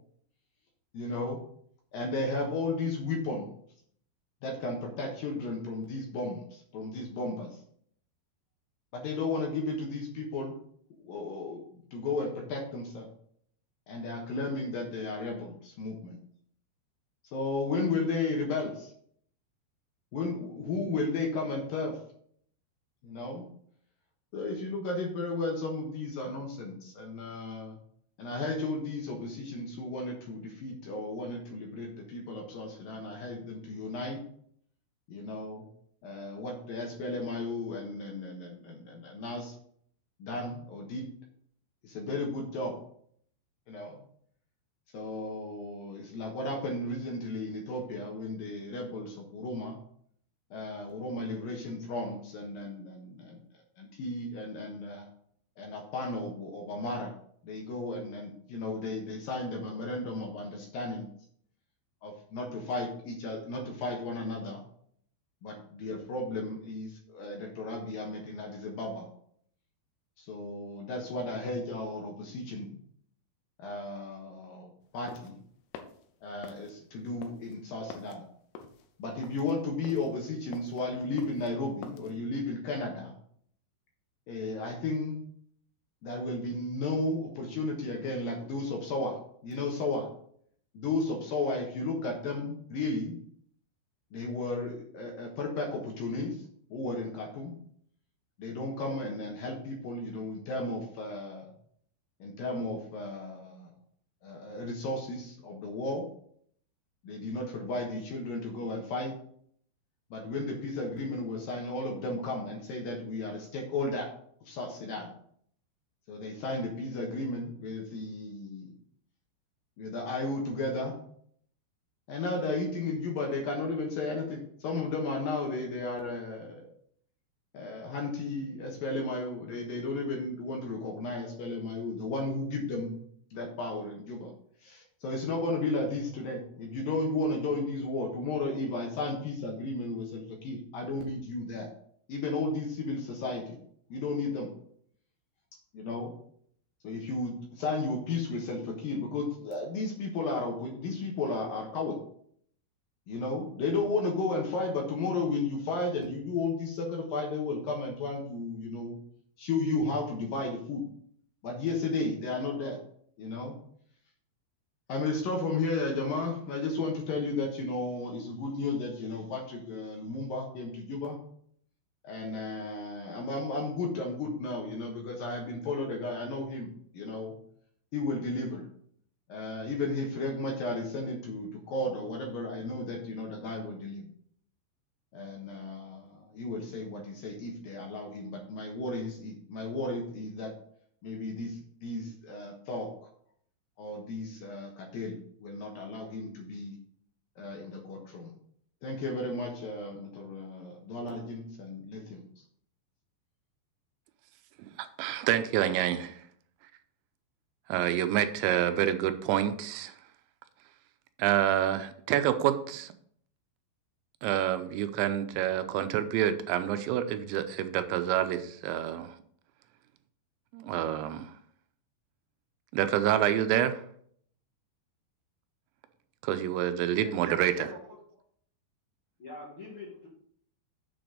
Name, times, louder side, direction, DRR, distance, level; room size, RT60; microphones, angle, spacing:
voice 1, 0.9-1.4 1.9-3.5 4.4-7.6 8.9-10.6 11.0-13.1 13.9-16.2 17.3-18.9 20.1-22.0 23.0-23.5 24.3-27.8 28.2-34.2 35.1-35.7 36.0-39.6 40.2-41.1 41.8-42.7 43.7-44.0 44.9-49.8 50.5-53.4 53.8-55.1 55.6-57.1 57.4-61.1 62.0-64.6 65.4-69.1 70.2-72.8 73.6-75.4 76.2-78.2 79.0-83.1 84.3-85.2 86.0-90.1 90.7-93.2 94.1-96.4 96.7-97.6 98.4-101.5 102.2-103.7 104.2-106.1 107.0-109.2 110.1-114.1 114.5-115.1 116.1-118.7 119.8-121.0 122.1-126.6 127.5-133.0 133.3-134.3 134.6-141.7 142.1-143.6 143.9-144.5 145.7-146.1 146.8-152.0 153.1-159.0 159.4-160.8 161.4-162.8 163.2-163.6 164.9-171.2 172.0-177.4 177.9-178.7 179.3-184.1 185.1-190.5 191.0-193.1 193.8-196.8 197.4-198.3 198.8-202.2, left 2 dB, 65° left, 1 dB, 2.6 m, -34 dB
sound 1, 74.8-82.2, left 6 dB, 85° left, 3.0 m, -49 dB
voice 2, 204.8-206.1 207.7-209.9 211.2-212.9 214.2-219.1 220.5-221.3 222.7-223.8 226.2-227.7, right 11 dB, 90° right, 10 dB, 3.0 m, -28 dB
voice 3, 227.0-228.2 229.2-230.1, left 2 dB, 45° left, -4 dB, 1.7 m, -45 dB
7.5 x 6.1 x 5.1 m, 0.62 s
omnidirectional pair, 5.0 m